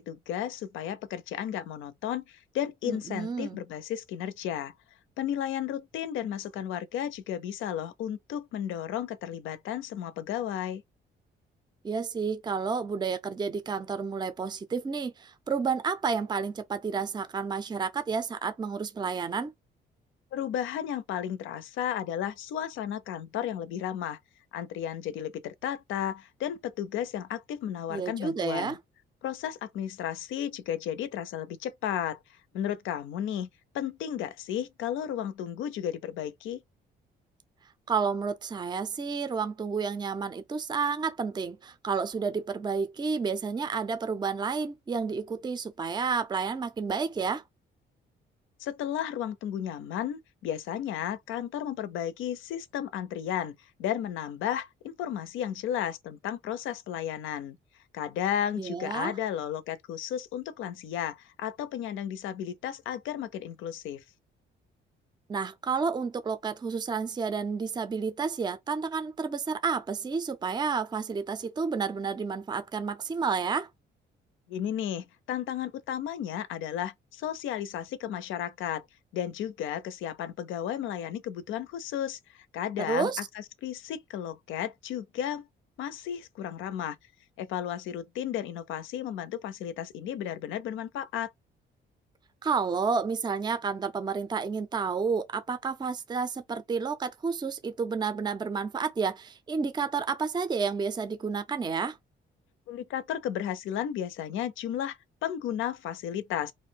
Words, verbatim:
tugas supaya pekerjaan nggak monoton dan insentif Mm-mm. berbasis kinerja. Penilaian rutin dan masukan warga juga bisa loh untuk mendorong keterlibatan semua pegawai. Iya sih, kalau budaya kerja di kantor mulai positif nih, perubahan apa yang paling cepat dirasakan masyarakat ya saat mengurus pelayanan? Perubahan yang paling terasa adalah suasana kantor yang lebih ramah, antrian jadi lebih tertata, dan petugas yang aktif Iya menawarkan juga ya. bantuan. Proses administrasi juga jadi terasa lebih cepat. Menurut kamu nih, penting nggak sih kalau ruang tunggu juga diperbaiki? Kalau menurut saya sih, ruang tunggu yang nyaman itu sangat penting. Kalau sudah diperbaiki, biasanya ada perubahan lain yang diikuti supaya pelayanan makin baik ya. Setelah ruang tunggu nyaman, biasanya kantor memperbaiki sistem antrian dan menambah informasi yang jelas tentang proses pelayanan. Kadang juga Ya. ada loh loket khusus untuk lansia atau penyandang disabilitas agar makin inklusif. Nah, kalau untuk loket khusus lansia dan disabilitas ya, tantangan terbesar apa sih supaya fasilitas itu benar-benar dimanfaatkan maksimal ya? Ini nih, tantangan utamanya adalah sosialisasi ke masyarakat dan juga kesiapan pegawai melayani kebutuhan khusus. Kadang Terus, akses fisik ke loket juga masih kurang ramah. Evaluasi rutin dan inovasi membantu fasilitas ini benar-benar bermanfaat. kalau misalnya kantor pemerintah ingin tahu apakah fasilitas seperti loket khusus itu benar-benar bermanfaat ya, indikator apa saja yang biasa digunakan ya? Indikator keberhasilan biasanya jumlah pengguna fasilitas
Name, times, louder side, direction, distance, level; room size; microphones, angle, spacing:
voice 1, 0.0-4.7 5.2-10.8 20.3-24.2 24.5-28.8 29.2-32.2 32.5-33.5 33.7-36.6 48.6-57.6 57.9-64.0 74.5-78.8 79.1-85.5 85.8-87.0 87.4-91.3 102.7-106.5, left 10 dB, 80° left, 0.5 m, -33 dB
voice 2, 2.8-3.6 11.8-19.5 27.9-28.8 37.9-47.4 58.6-59.1 65.3-73.7 82.8-83.2 92.4-102.0, right 5 dB, 20° right, 0.4 m, -30 dB
2.5 x 2.0 x 3.2 m
cardioid pair, 90°, 20 cm